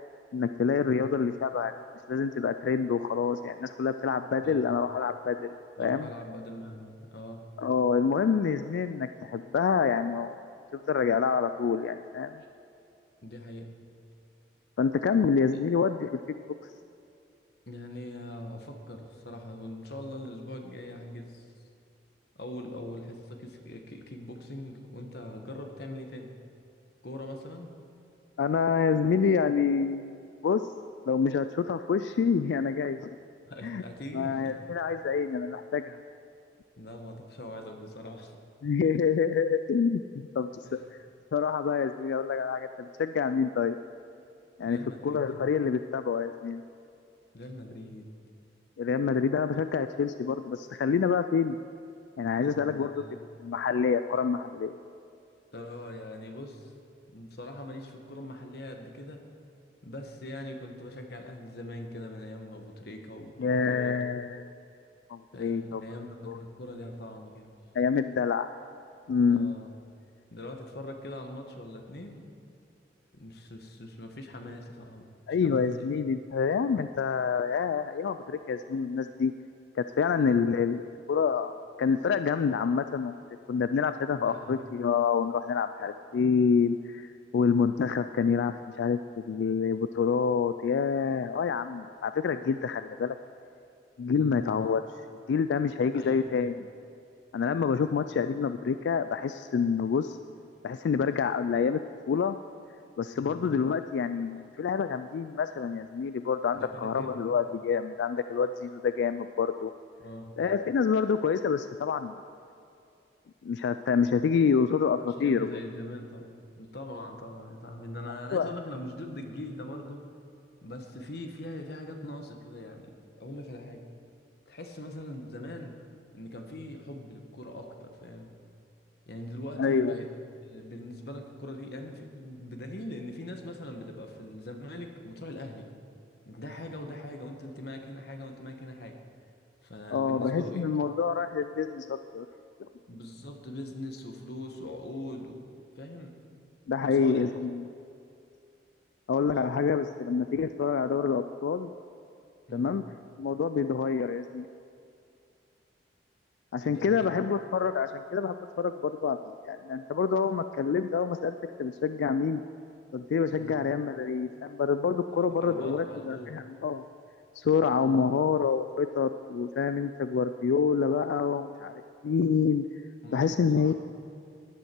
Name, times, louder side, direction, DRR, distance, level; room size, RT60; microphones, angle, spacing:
voice 1, 0.3-1.7 2.1-5.5 5.8-6.1 7.6-10.4 10.7-12.4 14.8-16.4 28.4-30.6 31.1-33.1 33.6-33.8 34.1-36.0 38.6-40.8 41.3-43.8 44.6-44.8 45.0-46.6 48.8-51.6 52.2-53.0 53.4-54.7 63.4-64.5 65.1-65.8 66.3-66.4 67.7-68.5 69.1-69.5 75.3-79.3 79.8-83.1 83.5-93.2 94.0-94.9 95.3-96.5 97.3-100.2 100.6-101.8 102.1-102.4 103.0-109.7 110.4-112.2 113.4-115.6 118.3-118.5 129.6-130.0 139.9-142.3 146.7-147.5 149.1-151.7 152.5-152.8 153.2-154.5 156.5-159.2 159.4-162.4 162.9-166.8 167.4-171.7 172.0-172.6 173.1-173.7, left 6 dB, 80° left, 11 dB, 0.3 m, -27 dB
voice 2, 5.8-7.4 9.8-9.9 11.0-11.1 13.2-13.7 17.7-21.5 22.3-26.3 27.0-27.8 33.5-34.6 36.8-38.3 40.6-40.9 44.6-45.4 47.3-48.1 52.4-53.2 55.5-56.7 57.1-59.2 59.8-63.9 65.3-67.5 69.3-69.7 70.3-72.2 73.2-75.1 75.4-75.9 80.3-80.6 84.1-84.7 94.1-94.5 95.9-96.4 103.1-103.5 106.5-107.2 110.0-110.4 115.1-116.3 116.6-120.0 120.6-122.9 123.2-123.8 124.5-125.7 126.1-128.4 129.1-130.1 130.4-135.7 136.2-139.0 139.6-140.8 141.2-141.3 142.9-145.4 145.8-146.1 146.8-147.3 152.5-152.8 156.7-157.1 163.4-163.6 165.1-166.3 167.8-168.1 173.0-173.7, left 1 dB, 60° left, 5 dB, 1.2 m, -42 dB
13.0 x 11.0 x 4.5 m, 2.6 s
head